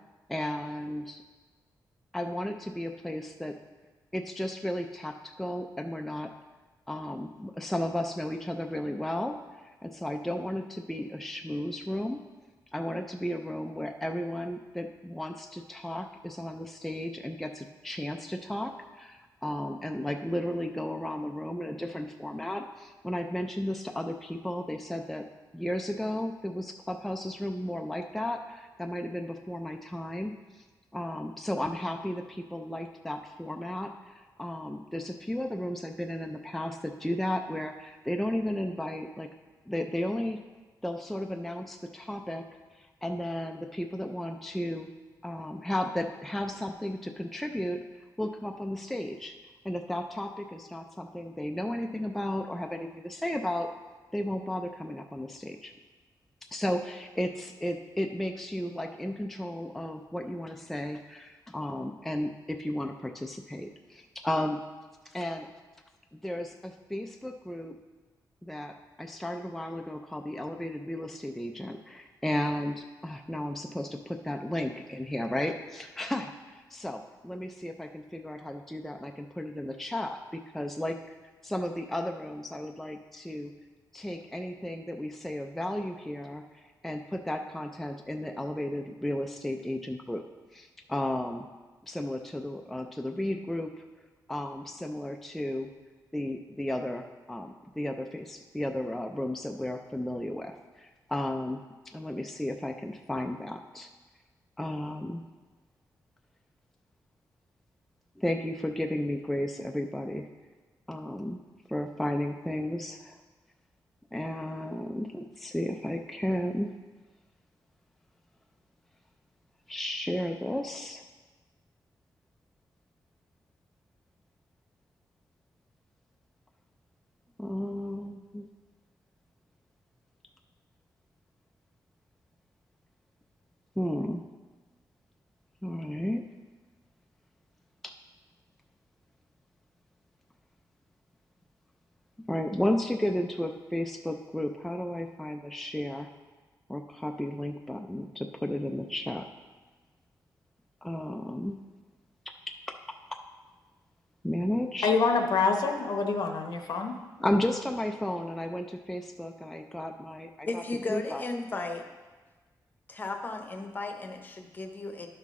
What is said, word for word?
And I want it to be a place that it's just really tactical, and we're not, um, some of us know each other really well. And so I don't want it to be a schmooze room. I want it to be a room where everyone that wants to talk is on the stage and gets a chance to talk, um, and like literally go around the room in a different format. When I've mentioned this to other people, they said that years ago there was Clubhouse's room more like that. That might have been before my time. Um, so I'm happy that people liked that format. Um, there's a few other rooms I've been in in the past that do that, where they don't even invite, like they, they only, they'll sort of announce the topic, and then the people that want to um, have, that have something to contribute will come up on the stage. And if that topic is not something they know anything about or have anything to say about, they won't bother coming up on the stage. So it's, it, it makes you like in control of what you want to say, um, and if you want to participate. Um, and there's a Facebook group that I started a while ago called the Elevated Real Estate Agent. And uh, now I'm supposed to put that link in here, right? So let me see if I can figure out how to do that, and I can put it in the chat, because like some of the other rooms, I would like to take anything that we say of value here and put that content in the Elevated Real Estate Agent group, um, similar to the uh, to the READ group, um, similar to the the other um, the other face the other uh, rooms that we're familiar with. Um, and let me see if I can find that. Um, thank you for giving me grace, everybody, um, for finding things. And let's see if I can share this. Um, hmm. All right. All right, once you get into a Facebook group, how do I find the share or copy link button to put it in the chat? Um, manage? Are you on a browser, or what do you want, on your phone? I'm just on my phone, and I went to Facebook, and I got my... I got if you go to invite, tap on invite, and it should give you a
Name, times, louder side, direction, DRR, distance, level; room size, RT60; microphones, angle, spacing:
voice 1, 0.3-1.2 2.1-3.6 4.1-6.3 6.9-9.4 9.8-12.2 12.7-25.3 25.5-30.6 30.9-39.3 39.7-40.4 40.8-42.5 43.0-44.9 45.2-47.8 48.2-49.3 49.6-53.7 54.1-55.7 56.5-64.6 65.1-65.5 66.1-67.8 68.4-81.2 81.4-83.5 83.9-86.4 86.8-90.2 90.5-91.5 91.8-93.8 94.3-95.7 96.1-101.6 101.9-103.9 104.6-105.2 108.2-110.3 110.9-111.4 111.7-113.2 114.1-116.7 119.7-121.0 127.4-128.5 133.8-134.2 135.6-136.2 137.8-137.9 142.3-146.1 146.7-149.3 150.8-151.6 152.3-152.5 153.1-153.2 154.2-154.9 157.2-160.6 160.9-161.3, left 1 dB, 5° left, 3 dB, 0.3 m, -34 dB
voice 2, 154.8-156.9, left 4 dB, 70° left, 4 dB, 0.8 m, -26 dB
voice 3, 160.5-161.8 162.9-165.1, left 3 dB, 25° left, 4 dB, 0.7 m, -35 dB
11.5 x 5.8 x 3.6 m, 1.3 s
wide cardioid pair, 170°, 7 cm